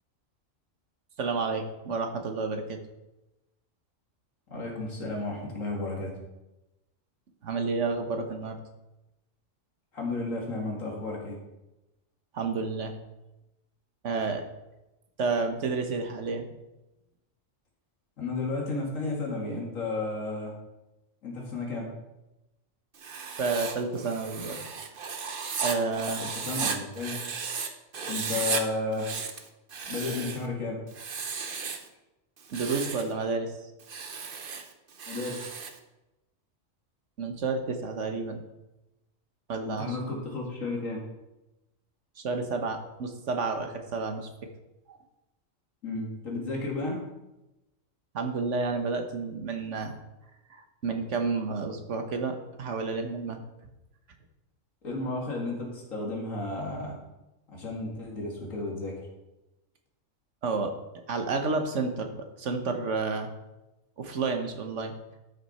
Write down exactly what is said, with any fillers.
السلام عليكم ورحمة الله وبركاته. وعليكم السلام ورحمة الله وبركاته. عامل ايه؟ إيه اخبارك النهاردة؟ الحمد لله في نعمة، انت اخبارك ايه؟ الحمد لله. آه، انت بتدرس ايه حاليا؟ انا دلوقتي انا في تانية ثانوي. انت انت في سنة كام؟ في ثالثة ثانوي دلوقتي. آه، تالتة ثانوي، اوكي. انت بادئ من شهر كام؟ دروس ولا مدارس؟ مدارس. من شهر تسعة تقريبا ولا عشرة. امتحاناتكم بتخلص في شهر كام؟ شهر سبعة، نص سبعة وآخر سبعة، مش فاكر. امم انت بتذاكر بقى؟ الحمد لله، يعني بدأت من من كام أسبوع كده أحاول ألم المنهج. ايه المواقع اللي انت بتستخدمها عشان تدرس وكده وتذاكر؟ اه، على الأغلب سنتر بقى. سنتر أوفلاين مش أونلاين.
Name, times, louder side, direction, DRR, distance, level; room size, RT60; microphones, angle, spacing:
voice 1, 1.2-2.8 7.4-8.6 12.3-12.9 14.0-14.4 15.2-16.5 23.4-24.6 25.6-26.2 32.5-33.5 37.2-38.4 39.5-40.0 42.2-44.3 44.9-45.0 48.1-49.9 50.5-53.4 60.4-60.7 61.1-63.3 64.0-64.9, right 4 dB, 65° right, 5 dB, 1.4 m, -30 dB
voice 2, 4.5-6.1 9.9-11.4 18.2-20.5 21.2-21.9 26.2-27.2 28.0-29.1 29.8-30.8 35.1-35.4 39.6-41.0 45.8-47.0 54.8-57.0 57.5-59.1, left 3 dB, 75° left, -1 dB, 2.5 m, -33 dB
Writing, 22.9-27.7 27.9-28.6 28.9-30.5 30.9-31.9 32.4-33.1 33.8-35.8, right 5 dB, 45° right, 1.0 m, -35 dB
12.5 x 6.6 x 4.2 m, 0.99 s
omnidirectional pair, 1.4 m